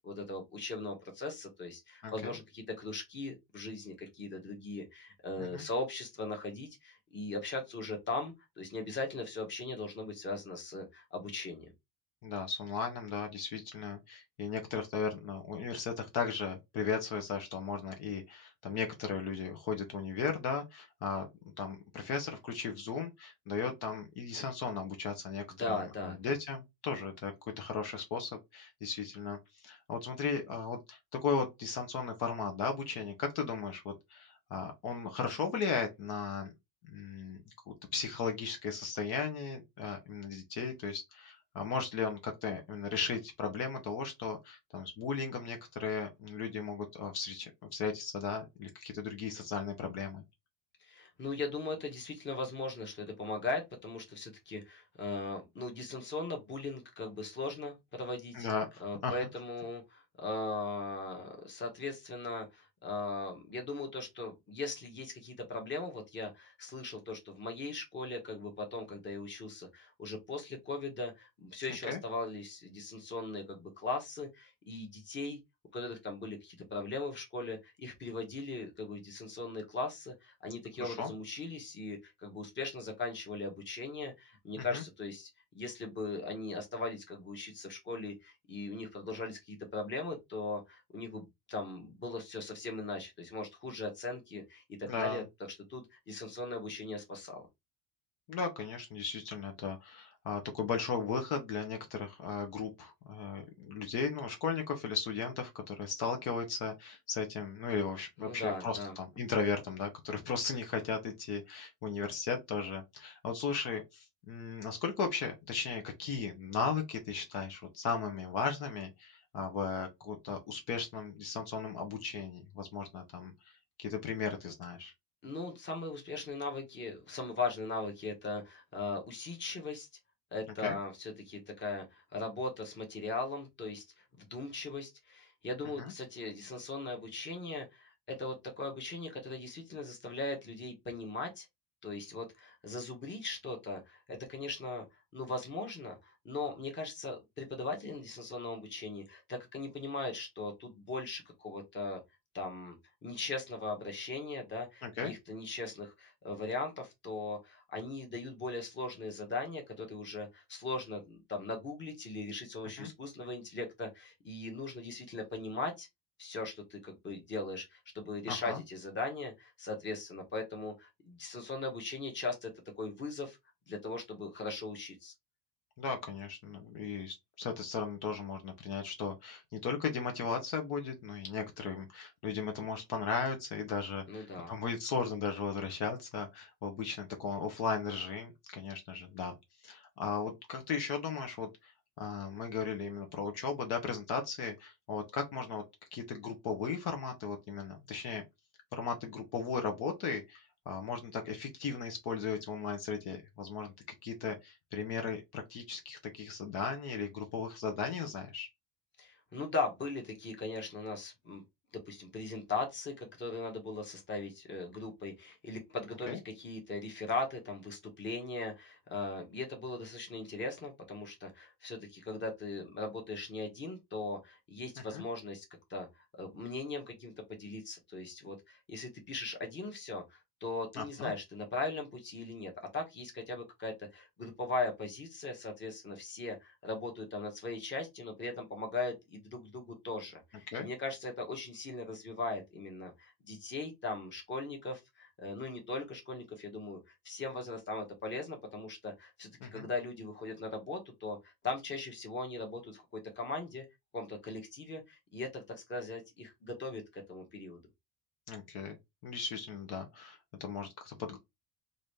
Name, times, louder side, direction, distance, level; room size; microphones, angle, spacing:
voice 1, 0.0-11.7 25.6-26.2 50.8-58.5 58.8-75.4 75.7-85.3 85.5-95.2 95.7-97.5 108.2-109.0 125.2-129.9 130.3-141.5 141.8-144.8 145.1-152.0 152.3-152.8 153.0-165.9 166.2-172.5 172.8-173.4 173.7-175.1 184.1-184.5 209.0-211.4 211.9-225.4 225.7-225.9 226.1-253.6 253.9-257.6, left 3 dB, 25° left, 1.2 m, -39 dB
voice 2, 2.0-2.3 5.4-5.6 12.2-21.3 21.6-29.4 29.6-36.5 36.8-37.4 37.7-50.2 58.3-59.2 71.9-72.0 80.8-81.1 84.6-84.8 94.9-95.2 98.3-123.3 123.8-124.9 130.6-130.8 135.8-135.9 154.8-155.1 162.8-162.9 168.3-168.6 175.8-189.3 189.6-191.7 192.0-195.6 195.9-198.2 198.7-203.7 204.0-208.5 216.1-216.2 224.9-225.0 230.7-231.1 240.5-240.7 249.4-249.7 258.3-258.8 259.0-261.2, left 6 dB, 55° left, 1.0 m, -36 dB
4.0 x 2.6 x 3.2 m
cardioid pair, 160°, 45 cm